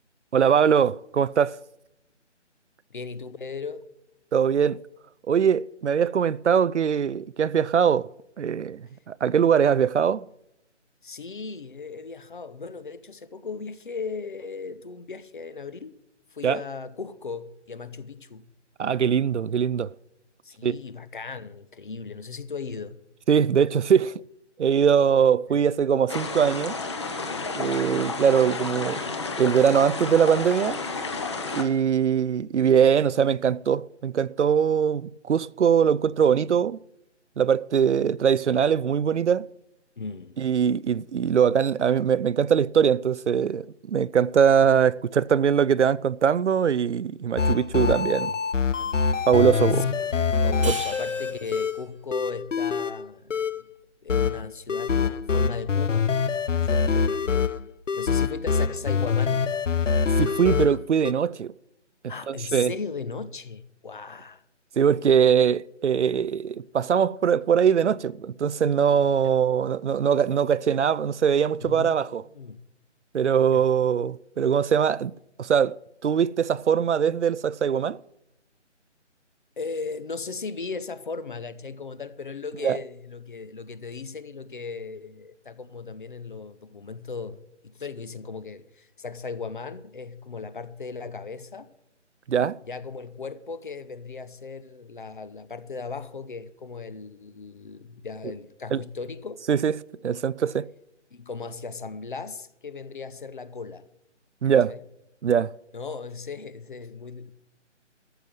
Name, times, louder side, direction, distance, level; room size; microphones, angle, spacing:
voice 1, 0.3-1.6 4.3-4.8 5.3-8.1 8.4-10.3 16.4-16.6 18.8-19.9 20.6-20.8 23.3-24.2 24.6-26.7 27.5-29.0 29.4-30.8 31.5-36.8 37.4-39.5 40.4-48.3 49.3-49.9 50.7-50.8 60.2-61.5 62.3-62.7 64.8-72.2 73.1-75.1 75.4-75.8 76.0-78.0 82.6-82.8 92.3-92.6 98.7-98.8 99.5-99.7 100.0-100.7 104.4-104.7 105.2-105.5, right 7 dB, 70° right, 0.5 m, -22 dB
voice 2, 2.9-3.8 11.0-16.0 16.3-18.5 20.4-23.0 25.5-25.7 40.0-40.4 50.1-53.7 54.0-56.1 56.7-57.2 58.0-59.5 62.1-64.4 69.2-69.4 71.6-72.6 73.5-73.7 79.6-91.7 92.7-99.4 101.1-103.8 104.7-104.8 105.7-107.3, left 4 dB, 45° left, 0.9 m, -37 dB
sound 1, 26.1-31.6, left 4 dB, 25° left, 1.0 m, -31 dB
sound 2, 47.4-51.8 52.1-53.1 53.3-53.6 54.1-61.1, left 5 dB, 85° left, 0.8 m, -25 dB
sound 3, 50.6-53.8, right 4 dB, 25° right, 0.9 m, -40 dB
14.0 x 6.9 x 7.8 m
figure-of-eight pair, 165°, 36 cm